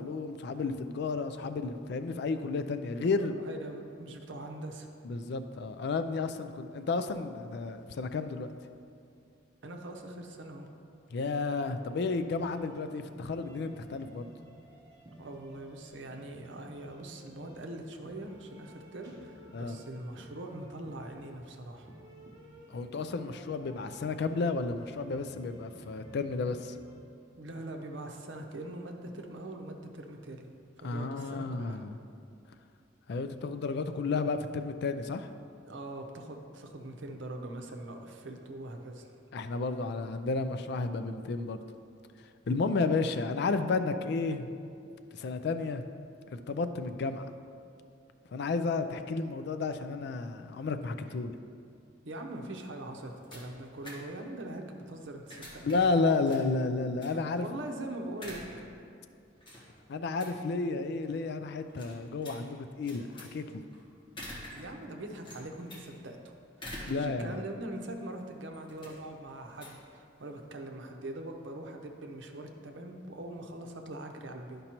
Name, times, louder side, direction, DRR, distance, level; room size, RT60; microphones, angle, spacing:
voice 1, 0.0-3.4 5.0-8.5 11.1-14.3 19.5-19.8 22.7-26.7 30.8-32.0 33.1-35.3 39.3-41.6 42.5-44.5 45.1-45.8 46.3-47.3 48.3-51.4 55.6-57.5 59.9-63.6 66.9-67.4, left 3 dB, 60° left, 10 dB, 0.4 m, -32 dB
voice 2, 3.0-4.9 9.6-10.7 15.2-21.9 27.3-30.5 30.8-31.8 35.7-39.1 52.1-55.7 57.4-58.7 64.5-66.3 66.6-74.6, right 1 dB, 70° right, 3 dB, 0.7 m, -42 dB
Town saxo balad, 11.9-27.0, equal, 20° right, 1.0 m, -53 dB
sound 1, 52.7-70.6, left 1 dB, 25° left, 1.3 m, -49 dB
11.0 x 5.3 x 2.9 m, 2.5 s
head